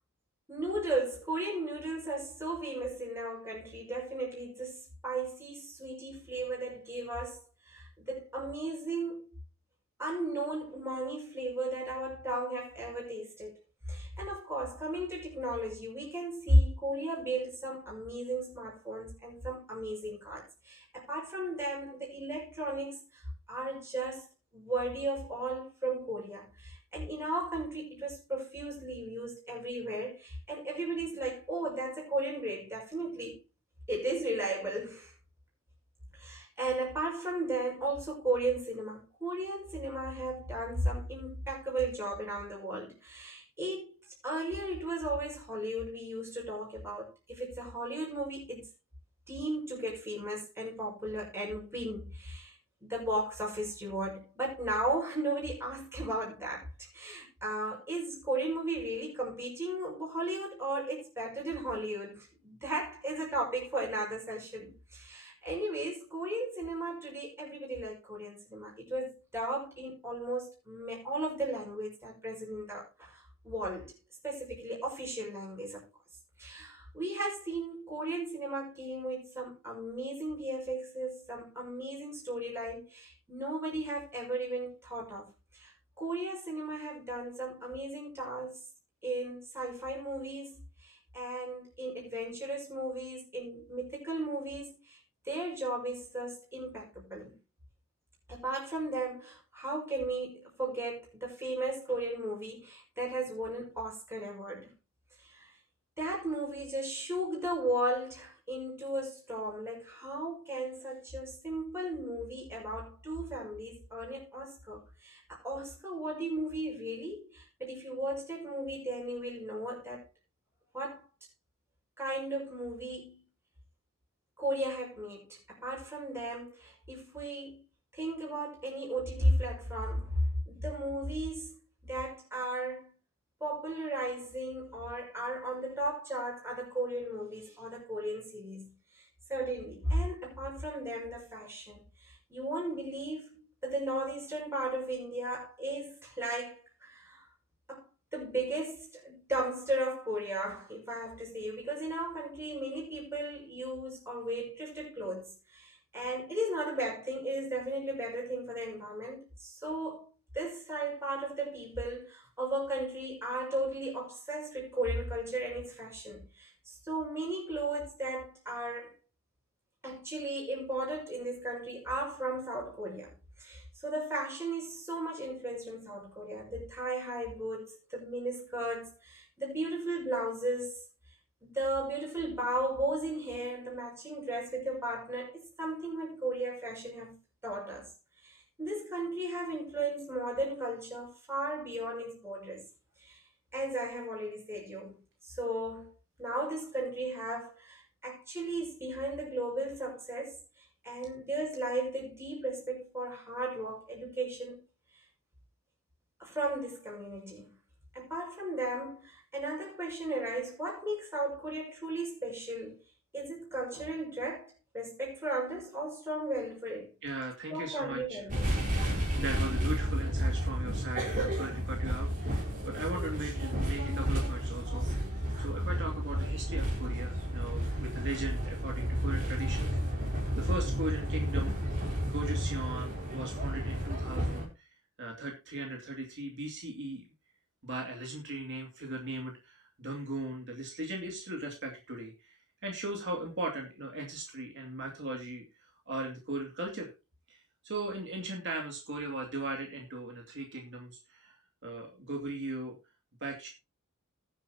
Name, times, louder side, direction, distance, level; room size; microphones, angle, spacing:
voice 1, 0.5-9.3 10.0-13.5 13.9-24.3 24.5-33.4 33.9-35.1 36.1-44.0 44.2-48.7 49.3-52.6 52.8-56.7 56.9-73.9 74.2-75.8 76.4-85.3 85.5-88.6 89.0-95.0 95.2-97.3 98.3-104.7 105.2-105.5 106.0-120.0 120.7-121.0 122.0-123.2 124.4-127.6 127.9-132.9 133.4-143.3 143.6-147.3 147.7-160.1 160.3-169.0 169.8-173.1 173.4-180.8 181.4-187.2 187.4-187.9 188.2-192.6 193.0-193.2 193.5-194.9 195.2-195.9 196.2-204.6 206.2-207.5 207.9-212.8 213.1-216.9 217.5-218.6, right 1 dB, 10° right, 5.8 m, -36 dB
voice 2, 217.0-218.2 219.2-231.7 232.1-234.7 235.0-237.0 237.6-246.9 247.3-251.3 251.6-252.8 253.2-253.5, right 2 dB, 60° right, 2.5 m, -38 dB
sound 1, 218.3-234.5, equal, 40° right, 4.1 m, -32 dB
20.0 x 7.5 x 2.8 m
head